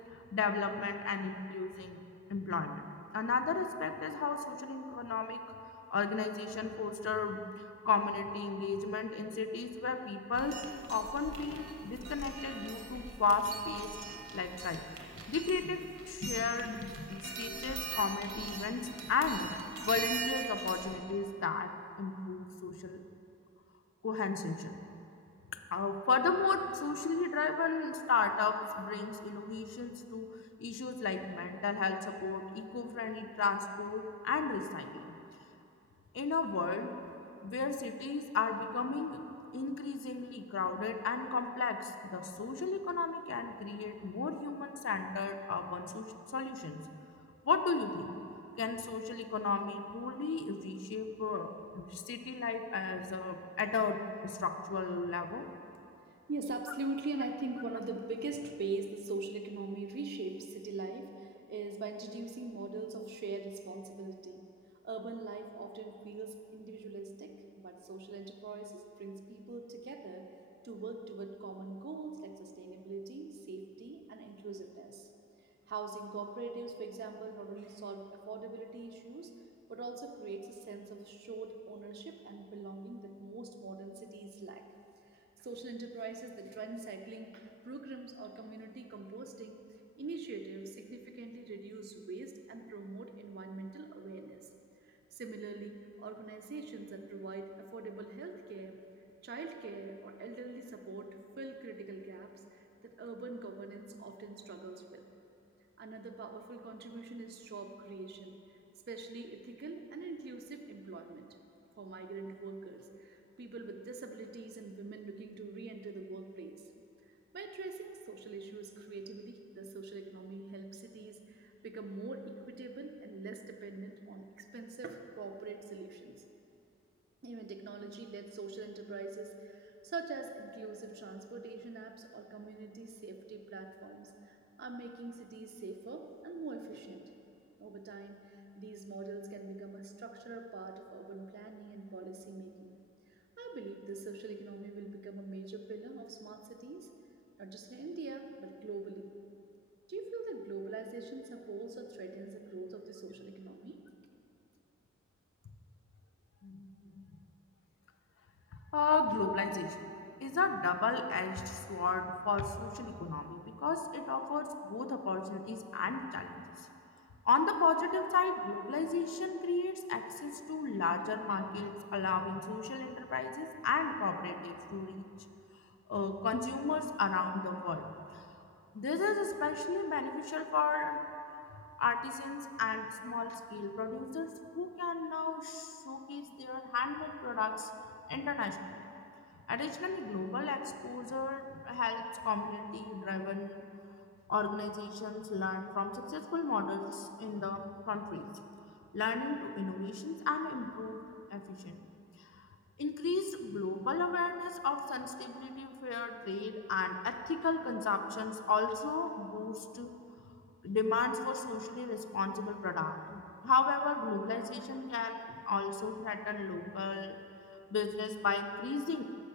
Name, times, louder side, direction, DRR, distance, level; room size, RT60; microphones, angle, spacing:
voice 1, 0.1-2.0 2.3-2.9 3.1-5.4 5.9-10.6 10.9-13.9 14.3-14.8 15.3-15.8 16.1-19.5 19.8-21.7 22.0-23.0 24.0-24.8 25.7-30.3 30.6-35.1 36.1-36.9 37.4-39.2 39.5-46.1 46.3-46.8 47.4-48.2 48.6-55.4 156.4-157.1 158.7-159.9 160.2-166.4 167.2-174.9 175.9-177.9 178.1-178.3 178.7-181.0 181.8-187.7 188.1-188.8 189.5-193.5 194.3-198.3 198.9-201.0 201.3-202.0 202.4-202.5 202.8-209.9 210.6-217.2 217.7-219.0, left 5 dB, 70° left, 8 dB, 0.4 m, -34 dB
Rolling baoding balls, 10.3-20.9, right 4 dB, 85° right, 0.8 m, -42 dB
voice 2, 56.3-64.4 64.8-70.3 70.6-75.1 75.7-79.3 79.7-84.6 85.1-89.6 90.0-94.4 94.9-98.8 99.2-105.1 105.8-108.3 108.9-111.3 111.8-116.6 117.3-126.2 127.2-137.1 137.6-142.8 143.4-146.9 147.4-149.0 149.9-153.8, right 3 dB, 50° right, 6 dB, 0.4 m, -43 dB
6.3 x 5.4 x 6.6 m, 2.8 s
head